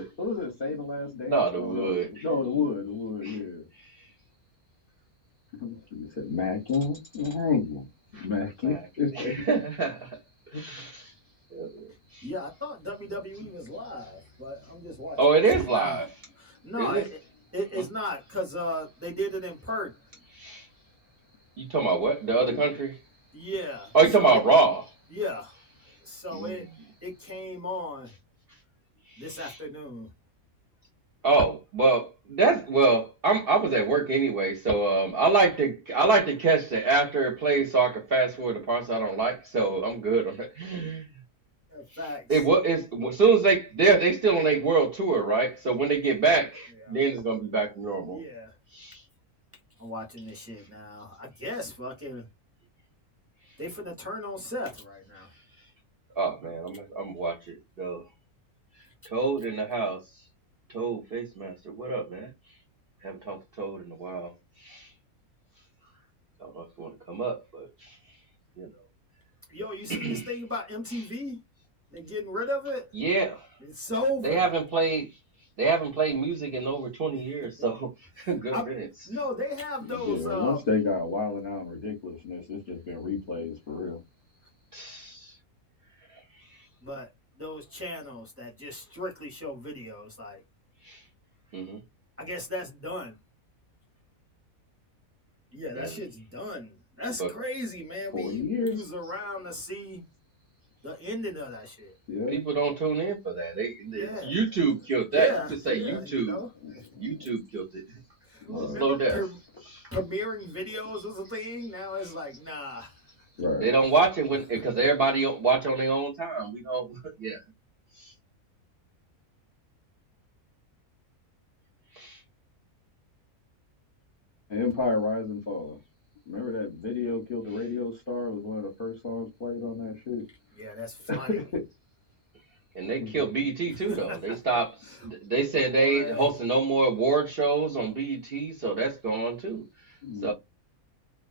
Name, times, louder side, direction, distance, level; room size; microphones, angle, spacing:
voice 1, 0.2-3.7 5.5-7.9 8.2-9.3 10.5-10.6 22.3-22.7 79.8-84.0 98.1-98.8 102.1-102.4 106.6-107.3 108.5-108.8 110.9-111.0 113.4-113.8 124.5-125.8 126.3-130.2 131.1-131.6 133.0-133.3 140.0-140.3, left 4 dB, 50° left, 0.7 m, -31 dB
voice 2, 1.3-2.2 3.2-3.4 8.1-8.2 8.6-8.8 9.1-10.2 10.5-11.1 11.5-12.3 15.2-16.1 16.8-17.0 20.3-20.7 21.6-23.0 23.9-24.8 26.3-26.7 29.1-29.6 31.2-41.2 41.9-42.0 42.3-48.2 48.7-49.0 56.2-58.0 59.0-60.0 60.7-62.3 63.0-64.3 64.6-64.9 66.4-68.0 68.6-68.7 69.9-70.3 72.9-73.5 74.2-75.1 75.6-77.9 78.2-78.9 84.7-85.4 86.1-86.6 90.8-91.0 91.5-91.8 95.8-95.9 97.2-97.3 102.3-105.3 105.7-106.4 107.0-107.8 108.5-109.2 109.7-109.8 113.5-117.4 118.0-118.1 121.9-122.2 132.7-139.9 140.2-140.3, right 4 dB, 55° right, 0.7 m, -26 dB
voice 3, 12.2-16.0 16.4-17.2 17.5-20.0 23.3-24.4 25.1-25.6 26.0-26.7 27.0-28.1 29.2-30.1 41.7-42.4 46.9-47.0 48.1-48.5 49.8-52.3 53.6-55.3 69.5-71.4 71.9-72.9 73.6-74.4 78.2-78.7 79.0-80.6 86.8-87.1 87.4-90.4 92.2-93.1 95.5-100.0 100.8-101.9 103.9-104.3 105.1-106.5 106.7-106.9 108.2-109.4 109.9-112.9 114.8-115.1 130.5-131.4 133.7-134.4 134.9-135.1 135.6-136.2, left 1 dB, 15° right, 0.6 m, -35 dB
2.3 x 2.3 x 2.3 m
omnidirectional pair, 1.6 m